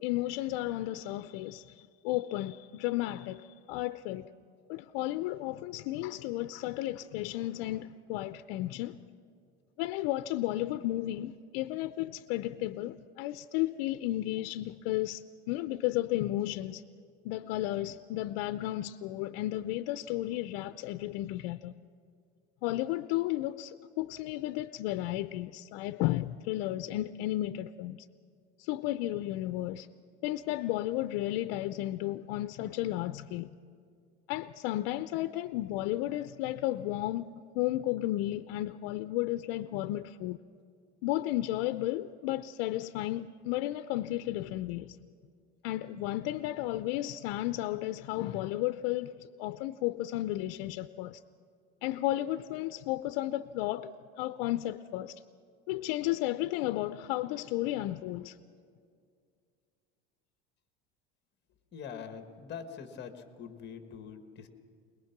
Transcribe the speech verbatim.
Emotions are on the surface, open, dramatic, heartfelt, but Hollywood often leans towards subtle expressions and quiet tension. When I watch a Bollywood movie, even if it's predictable, I still feel engaged because you know, because of the emotions, the colors, the background score, and the way the story wraps everything together. Hollywood though looks hooks me with its variety, sci-fi, thrillers, and animated films, superhero universe, things that Bollywood rarely dives into on such a large scale. And sometimes I think Bollywood is like a warm, home cooked meal, and Hollywood is like gourmet food. Both enjoyable but satisfying, but in a completely different ways. And one thing that always stands out is how Bollywood films often focus on relationship first, and Hollywood films focus on the plot or concept first, which changes everything about how the story unfolds. Yeah, that's a such good way to dis-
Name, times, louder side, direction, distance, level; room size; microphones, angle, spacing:
voice 1, 0.0-4.3 4.7-9.0 9.8-16.8 17.2-21.7 22.6-28.1 28.6-29.9 30.2-33.5 34.3-40.4 41.0-45.0 45.6-51.2 51.8-55.2 55.7-58.4, left 15 dB, 75° left, 0.6 m, -33 dB
voice 2, 61.7-64.5, left 7 dB, 35° left, 1.6 m, -44 dB
21.5 x 21.5 x 6.0 m
cardioid pair, 150°, 30 cm